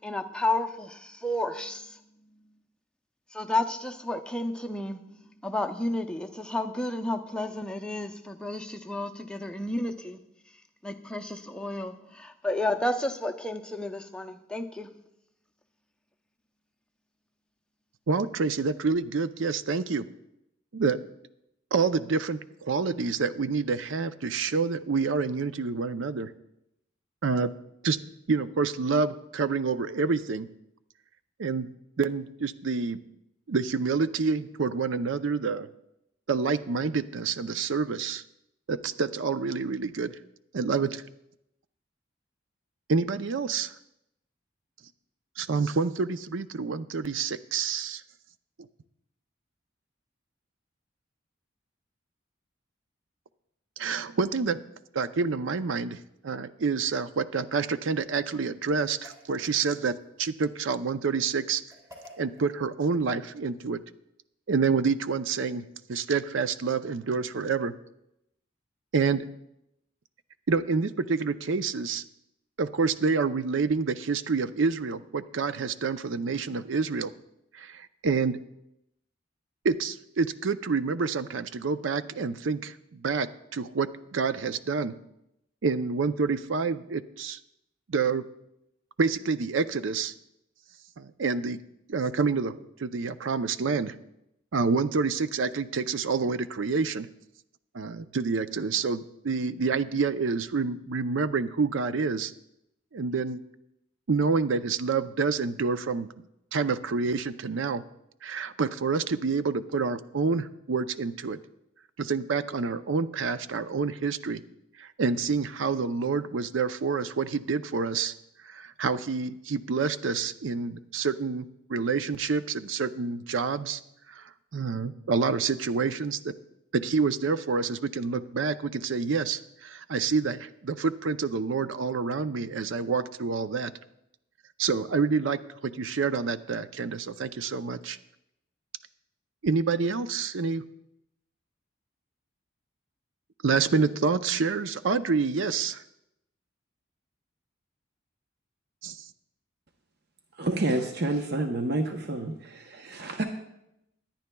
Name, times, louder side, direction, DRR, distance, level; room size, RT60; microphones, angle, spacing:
voice 1, 0.0-2.0 3.3-10.2 10.8-14.9, left 1 dB, 5° left, 4 dB, 0.6 m, -31 dB
voice 2, 18.1-20.0 20.7-21.0 21.7-26.3 27.2-27.5 27.8-28.0 28.3-30.5 31.4-31.7 32.0-33.0 33.5-35.7 36.3-38.2 38.7-40.2 40.5-41.0 42.9-43.7 45.4-48.0 53.8-54.6 54.9-56.0 56.2-61.6 62.2-63.8 64.5-67.7 68.9-69.3 70.5-72.0 72.6-77.1 77.5-78.4 79.6-85.0 85.6-87.4 87.9-88.2 89.0-90.1 91.0-91.6 91.9-93.9 94.5-97.1 97.7-102.3 102.9-103.4 104.1-106.1 106.5-107.8 108.2-111.4 112.0-114.4 114.8-118.1 118.4-123.8 124.1-126.3 126.7-133.7 134.6-138.0 139.4-140.6 143.4-145.8 148.8-149.0, right 4 dB, 80° right, 12 dB, 0.5 m, -28 dB
sound 1, 58.7-60.1 61.7-62.5, left 1 dB, 15° right, 3.7 m, -51 dB
voice 3, 150.3-153.2, right 2 dB, 55° right, 4 dB, 0.8 m, -29 dB
23.5 x 10.5 x 2.3 m, 0.83 s
head